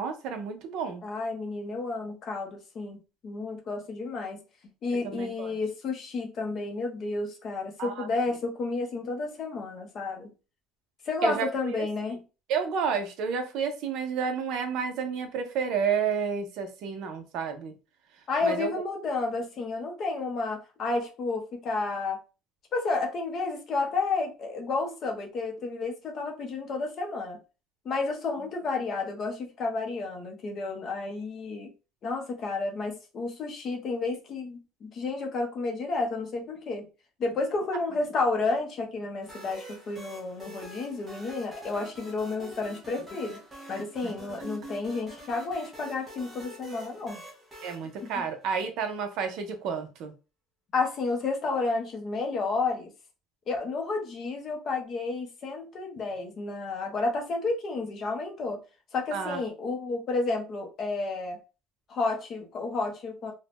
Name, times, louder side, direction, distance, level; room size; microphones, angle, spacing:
voice 1, 0.0-1.0 5.0-5.5 7.8-8.1 11.2-12.2 12.5-17.7 18.4-18.7 44.0-44.1 47.6-50.1 59.1-59.4, right 6 dB, 50° right, 0.5 m, -31 dB
voice 2, 1.0-4.4 4.8-10.3 11.0-12.2 18.3-22.2 22.7-27.4 27.8-31.7 32.0-36.9 37.2-43.4 43.7-47.2 48.0-48.1 50.7-52.9 53.5-58.6 58.9-61.4 61.9-63.3, left 3 dB, 30° left, 0.6 m, -31 dB
sound 1, 39.2-48.9, right 1 dB, 10° right, 0.6 m, -46 dB
2.5 x 2.1 x 3.4 m
cardioid pair, 180°, 0 cm